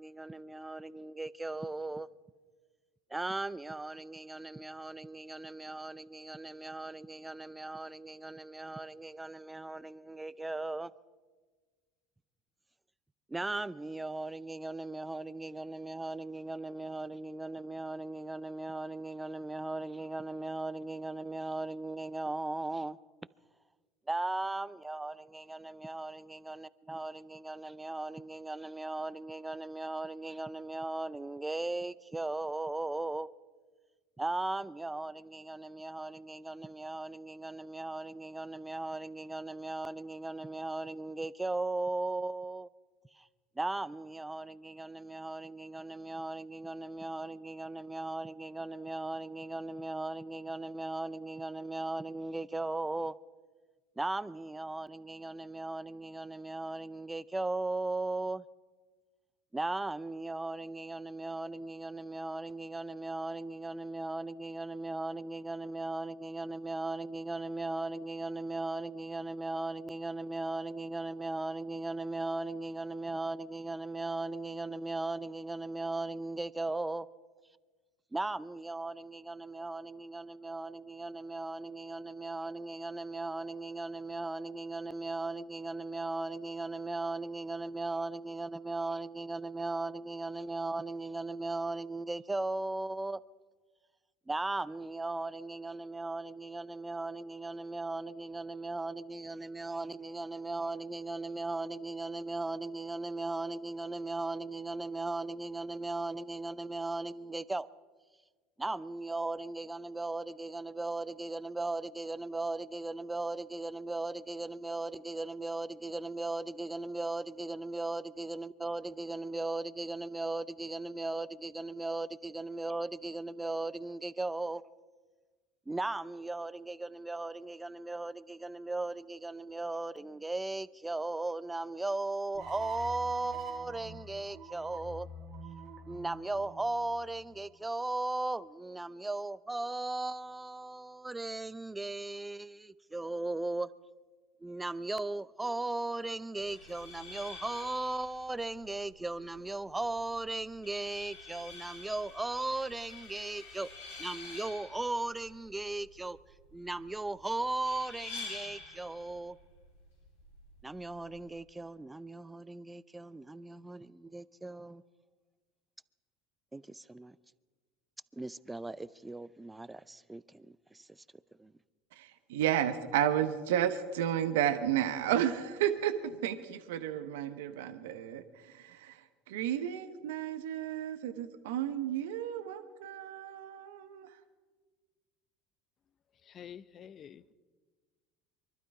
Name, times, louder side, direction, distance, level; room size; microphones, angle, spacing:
voice 1, 0.0-2.1 3.1-10.9 13.3-23.0 24.1-33.3 34.2-42.7 43.1-43.3 43.6-53.1 54.0-58.4 59.5-77.1 78.1-93.2 94.3-107.7 108.6-124.6 125.7-135.1 135.9-143.7 144.4-153.7 154.0-156.2 156.5-159.4 160.6-164.8 166.5-167.2 168.1-171.0 171.4-171.5, right 2 dB, 10° right, 0.5 m, -37 dB
sound 1, 132.3-137.6, right 3 dB, 55° right, 1.7 m, -47 dB
sound 2, 146.4-161.4, left 3 dB, 90° left, 3.4 m, -49 dB
voice 2, 171.9-184.2, right 11 dB, 85° right, 0.8 m, -32 dB
voice 3, 186.1-187.3, left 8 dB, 45° left, 0.6 m, -49 dB
23.5 x 12.0 x 4.8 m
hypercardioid pair, 85°, 0 cm